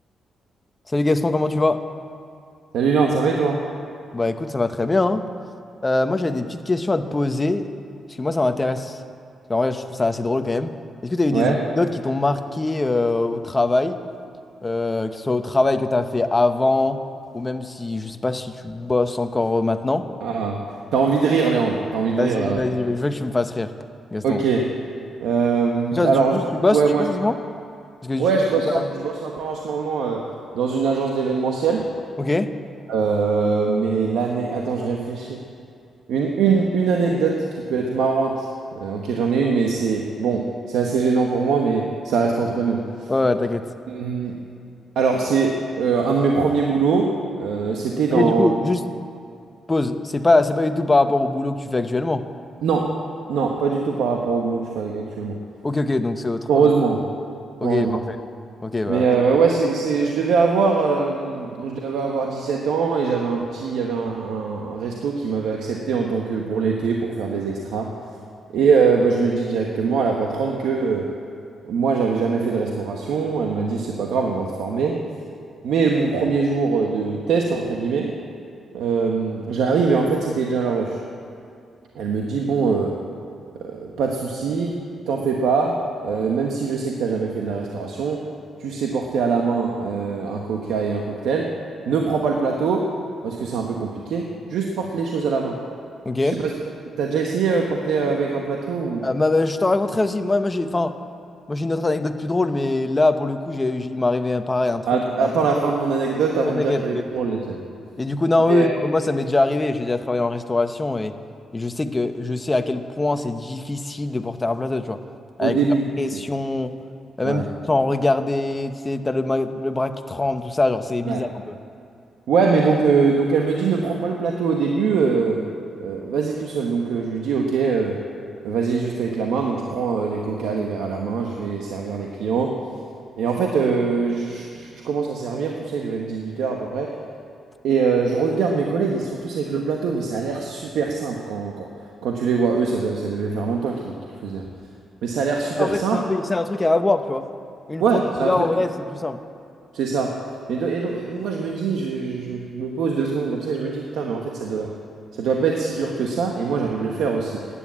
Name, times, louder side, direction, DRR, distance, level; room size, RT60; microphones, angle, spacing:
voice 1, 0.9-1.8 4.1-5.2 5.8-7.7 8.2-9.0 9.5-10.8 11.0-14.0 14.6-17.0 17.3-20.1 22.2-23.7 24.1-24.4 25.9-27.4 28.0-28.4 28.7-28.8 32.2-32.5 43.1-43.7 48.1-48.8 49.7-52.2 55.6-56.6 57.6-58.1 58.6-59.1 96.0-96.4 99.0-100.9 101.5-105.7 106.5-107.0 108.0-111.1 111.5-115.0 115.4-115.6 116.0-116.7 117.2-121.5 145.6-147.3 147.7-147.8 148.2-149.2, left 2 dB, 20° left, 8 dB, 0.9 m, -22 dB
voice 2, 2.7-3.6 11.3-11.6 20.2-20.6 20.9-22.8 24.2-24.6 25.2-26.4 26.7-27.1 28.2-31.9 32.9-35.4 36.1-38.5 38.8-43.1 43.9-44.4 44.9-47.1 47.4-48.5 52.6-52.9 53.3-55.4 56.5-57.0 57.6-58.0 58.9-67.9 68.5-71.1 71.6-75.0 75.6-78.1 78.7-81.0 81.9-83.0 83.6-84.8 85.1-88.2 88.6-91.5 91.9-92.9 93.2-95.6 96.2-96.5 97.0-99.1 104.9-107.6 108.5-108.7 115.4-115.8 116.1-116.2 117.2-117.4 121.1-121.3 122.3-125.4 125.8-128.0 128.4-132.6 133.2-136.9 137.6-141.7 142.0-144.0 144.2-144.4 145.0-146.0 147.8-148.5 149.7-150.2 150.5-154.7 155.1-157.4, right 5 dB, 90° right, 1 dB, 1.2 m, -22 dB
15.0 x 10.0 x 8.7 m, 2.4 s
cardioid pair, 100°, 0 cm